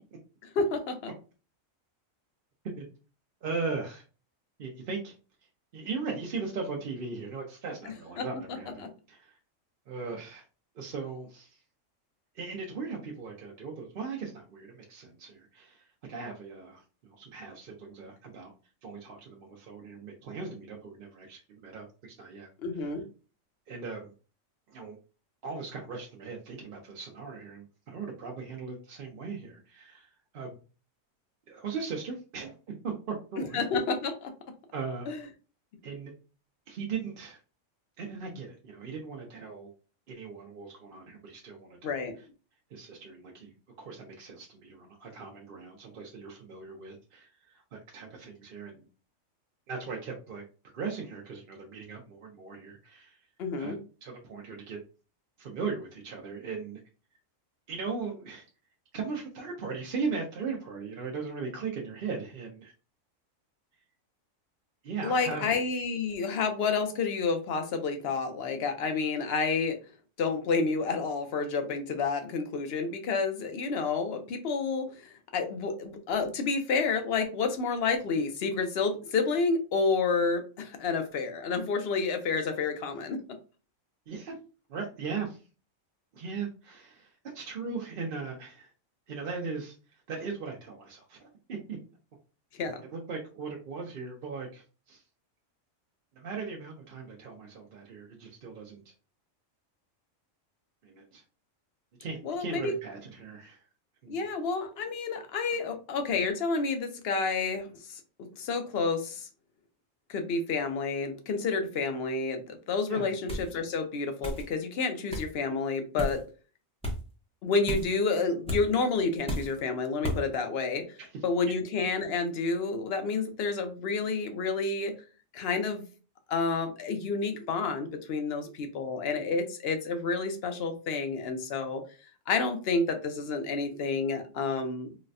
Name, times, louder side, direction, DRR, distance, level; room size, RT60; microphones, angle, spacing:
voice 1, 0.6-1.0 8.2-8.3 8.8-8.9 22.6-23.0 33.5-34.3 35.1-35.2 41.8-42.1 53.4-53.8 65.0-69.8 70.2-83.2 92.6-92.8 102.2-102.7 104.1-109.3 110.1-116.2 117.4-121.0 121.2-124.9 125.3-125.9 126.3-131.8 132.3-135.0, left 4 dB, 60° left, 6 dB, 0.8 m, -29 dB
voice 2, 3.4-4.0 4.6-5.1 5.7-8.8 9.1-9.4 9.9-10.4 10.7-11.6 12.3-18.5 18.8-22.5 22.8-22.9 23.7-24.1 24.7-25.0 25.4-30.6 31.5-32.6 32.8-33.6 34.7-35.1 35.8-36.1 36.7-37.4 38.0-39.7 40.1-41.9 42.7-48.9 49.7-50.4 50.7-53.2 53.6-54.8 55.4-56.8 57.7-58.5 58.9-62.7 64.8-65.5 84.1-84.4 84.7-85.4 86.1-88.7 89.1-89.8 90.1-91.8 92.9-95.0 96.2-98.8 100.8-101.2 102.0-103.6 104.0-104.2 112.9-113.1 121.0-121.2, right 4 dB, 55° right, 0 dB, 0.7 m, -38 dB
sound 1, 113.3-113.5 114.2-114.5 115.1-115.3 116.0-116.2 116.8-117.0 117.7-117.9 118.5-118.6 119.3-119.5 120.0-120.2, equal, 5° left, 0.5 m, -32 dB
4.0 x 2.1 x 2.5 m, 0.35 s
omnidirectional pair, 1.4 m